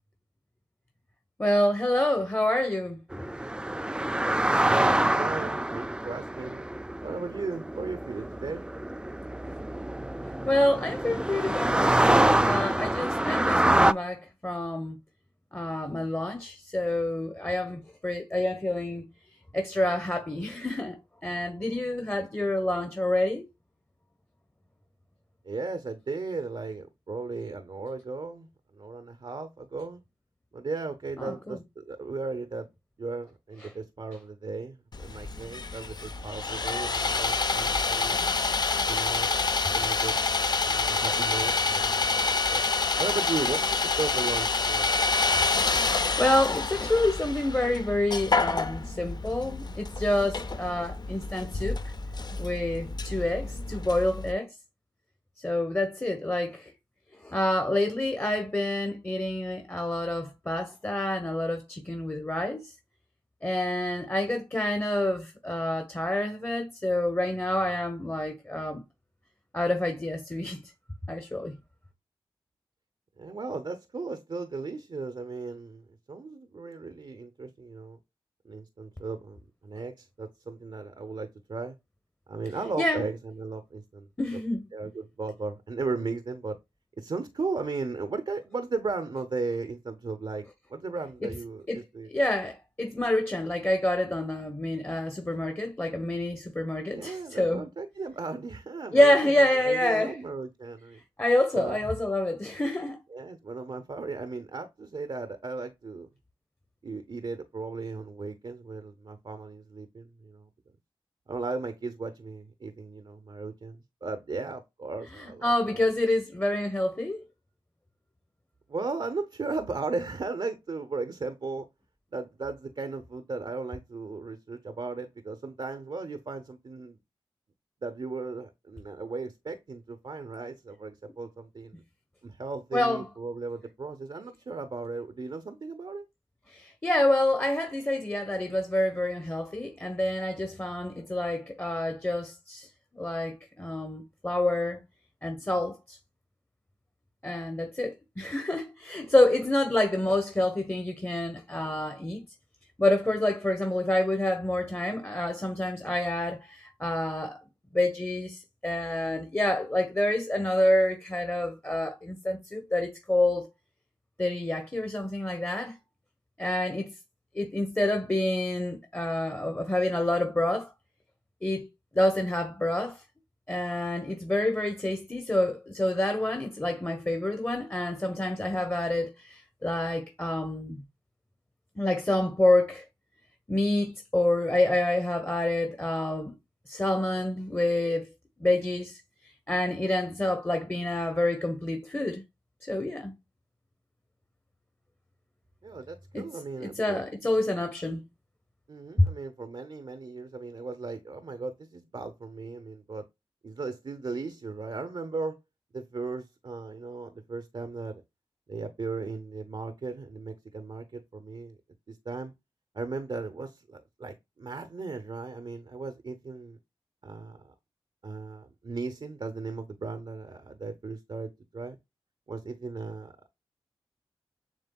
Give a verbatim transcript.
Well, hello, how are you? I'm fine. Thank you for asking. What about you? How are you feeling today? Well, I feel pretty good. Uh, I just I just came back from uh, my lunch, so I am pre- I am feeling extra happy. And did you had your lunch already? Yes, I did. Like probably an hour ago, an hour and a half ago. But yeah, okay. Oh, That, that's cool. we already that you are in the best part of the day. In my case, that's the best part of the day. And that I'm always, you know, in a good, in a happy mood. And yeah. What about you? What did you prepare for lunch today? Well, it's actually something very very um, simple. It's just uh, instant soup with two eggs, two boiled eggs. So that's it. Like uh, lately, I've been eating a lot of pasta and a lot of chicken with rice, and I got kind of uh, tired of it. So right now, I am like um, out of ideas to eat. Actually, Yeah, well, that's cool. It's still delicious. I mean, it sounds really, really interesting. You know, an instant soup and, and eggs. That's something that I would like to try. I mean, I love yeah. eggs and I love instant soup. They are good both. But I never mix them, but it sounds cool. I mean, what kind, what's the brand of the instant soup like? What's the brand that it's you it used to eat? yeah. It's Maruchan. Like I got it on a min, uh, supermarket, like a mini supermarket. Yeah, that's what I'm So talking about. Yeah, yeah, Maruchan. yeah, I, yeah, I really love yeah. Maruchan. I mean, I also I so also love it. yeah, it's one of my favorite. I mean, I have to say that I like to you eat it probably on weekends when my family is sleeping, you know, because I don't like my kids watch me eating, you know, Maruchans. But yeah, of course, I love Oh, because it Maruchan. is very unhealthy. Well, I'm not sure about it. I like to, for example, that that's the kind of food that I don't like to research about it because sometimes, well, you find something that you were in a way expecting to find, right? So, for example, something unhealthy, Well, probably about the process. I'm not sure about it. Do you know something about it? yeah, well, I had this idea that it was very, very unhealthy, and then I just found it's like uh, just like um, flour and salt, and that's it. So it's not like the most healthy thing you can uh, eat, but of course, like for example, if I would have more time, uh, sometimes I add uh, veggies, and yeah, like there is another kind of uh, instant soup that it's called teriyaki or something like that, and it's it instead of being uh, of, of having a lot of broth, it doesn't have broth, and it's very very tasty. So so that one it's like my favorite one, and sometimes I have added like um like some pork meat, or i i I have added um salmon with veggies, and it ends up like being a very complete food. So yeah, Yeah, that's cool. I it's mean, it's because a it's always an option. mhm, I mean, for many, many years, I mean, I was like, oh my God, this is bad for me. I mean, but it's, not, it's still delicious, right? I remember the first, uh, you know, the first time that they appear in the market, in the Mexican market for me at this time. I remember that it was like, like madness, right? I mean, I was eating uh, uh, Nissin, that's the name of the brand that, uh, that I first started to try. Was eating uh,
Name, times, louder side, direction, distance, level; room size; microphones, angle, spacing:
voice 1, 1.4-3.0 10.4-15.0 15.5-19.1 19.5-21.0 21.2-23.5 31.2-31.6 33.6-33.7 45.4-45.5 45.9-51.8 52.4-54.5 55.4-56.7 57.2-62.7 63.4-68.8 69.5-70.6 71.1-71.6 82.8-83.1 84.2-84.6 91.2-91.3 91.7-91.8 92.1-97.6 98.9-100.2 101.2-103.0 115.2-117.2 132.7-133.0 136.5-142.7 143.0-144.8 145.2-146.0 147.2-152.2 152.8-157.4 157.7-163.5 164.2-165.7 166.4-166.9 167.3-170.7 171.4-171.7 171.9-173.0 173.5-180.8 181.8-182.8 183.5-186.4 186.7-188.1 188.4-189.0 189.5-192.2 192.7-193.1 196.1-196.3 196.6-198.0, left 1 dB, 20° left, 1.0 m, -27 dB
sound 1, 3.1-13.9, right 1 dB, 10° right, 0.3 m, -26 dB
voice 2, 4.5-6.7 7.0-8.6 25.4-28.5 28.7-30.0 30.5-32.7 33.0-38.2 38.9-40.1 40.6-42.6 43.0-44.9 73.2-78.0 78.4-81.8 82.3-84.1 84.7-86.6 87.0-92.1 96.9-101.0 101.5-101.8 103.1-106.1 106.8-110.5 111.3-115.9 118.7-121.7 122.1-127.0 127.8-131.8 132.2-136.1 195.6-197.0 198.7-203.0 203.4-205.4 205.7-208.0 208.5-211.6 211.9-212.3 212.7-216.6 217.0-217.5 218.0-221.8 222.3-223.1, right 4 dB, 55° right, 0.7 m, -36 dB
Sawing, 34.9-54.3, left 4 dB, 45° left, 0.5 m, -28 dB
7.2 x 3.2 x 2.3 m
cardioid pair, 40°, 10 cm